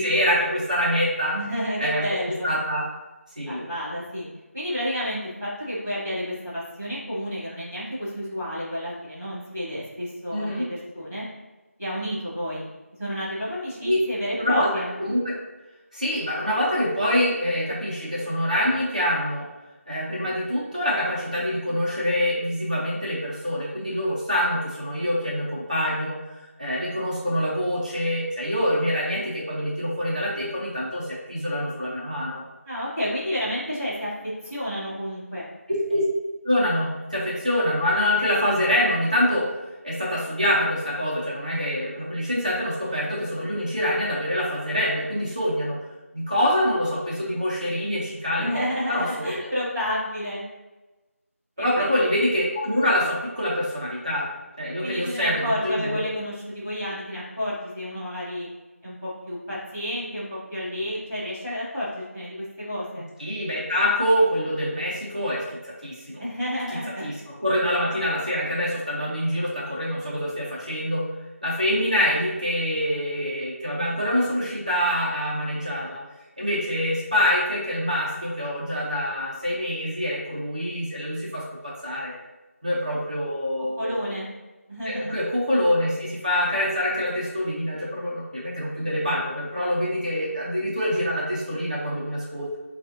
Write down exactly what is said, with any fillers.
sera che questa raghetta Che è bello. conquistata sì. Salvata, sì. Quindi praticamente il fatto che voi abbiate questa passione in comune, che non è neanche così usuale poi alla fine, no, non si vede spesso nelle Mh-mh. persone, vi ha unito poi. Sono nate proprio Sì, amicizie vere e una volta che proprie. comunque sì, ma una volta che poi, ehm, capisci che sono ragni che hanno, ehm, prima di tutto la capacità di riconoscere visivamente le persone, quindi loro sanno chi sono io, chi è il mio compagno, ehm, riconoscono la voce, cioè io ho i miei ragnetti che quando li tiro fuori dalla teca ogni tanto si appisolano sulla mia mano. Ah okay, quindi veramente cioè si affezionano comunque. Sì, sì, si affezionano, si affezionano, hanno anche la fase REM, ogni tanto è stata studiata questa cosa, cioè non è che proprio gli scienziati hanno scoperto che sono gli unici ragni ad avere la fase REM e quindi sognano. Di cosa? Non lo so, penso di moscerini e cicale forti, però sognano. Probabile. E Però proprio li quindi vedi che ognuno ha la sua piccola personalità. Cioè io che li Quindi tu te ne osservo tutti accorgi, i vabbè poi l'hai giorni conosciuti quegli anni, te ne accorgi se uno magari è un po' più paziente, un po' più alle cioè riesci ad accorgertene di queste cose? Sì, beh Taco, quello del Messico, è schizzatissimo, schizzatissimo. Corre dalla mattina alla sera, anche adesso sta andando in giro, sta correndo, non so cosa stia facendo. La femmina è lì che che vabbè ancora non sono riuscita a maneggiarla. Invece Spike, che è il maschio, che ho già da sei mesi, ecco lui se lui si fa spupazzare. Lui è proprio Coccolone. è c coccolone, sì, si fa accarezzare anche la testolina, cioè proprio ovviamente non chiude le palpebre, però lo vedi che addirittura gira la testolina quando mi ascolta.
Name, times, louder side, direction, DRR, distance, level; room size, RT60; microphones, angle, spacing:
voice 1, 0.0-1.3 1.8-2.0 2.4-2.9 3.4-3.6 10.3-10.7 13.8-14.0 14.4-14.7 15.0-15.3 15.9-19.5 19.9-26.2 26.6-32.4 35.9-36.0 36.4-39.5 39.8-45.8 46.1-49.5 51.6-54.3 54.6-56.0 63.2-65.4 65.8-66.2 67.0-71.0 71.4-76.0 76.4-82.1 82.6-84.1 84.8-92.6, equal, 30° right, -6 dB, 0.7 m, -25 dB
voice 2, 1.3-2.5 3.5-4.3 4.5-11.2 11.8-12.6 13.0-14.9 32.6-35.4 48.4-50.4 51.6-52.1 54.8-58.5 58.8-63.1 66.2-67.1 83.8-84.4 84.7-85.1, equal, 5° left, -18 dB, 0.7 m, -30 dB
7.2 x 2.4 x 2.7 m, 1.1 s
figure-of-eight pair, 180°, 8 cm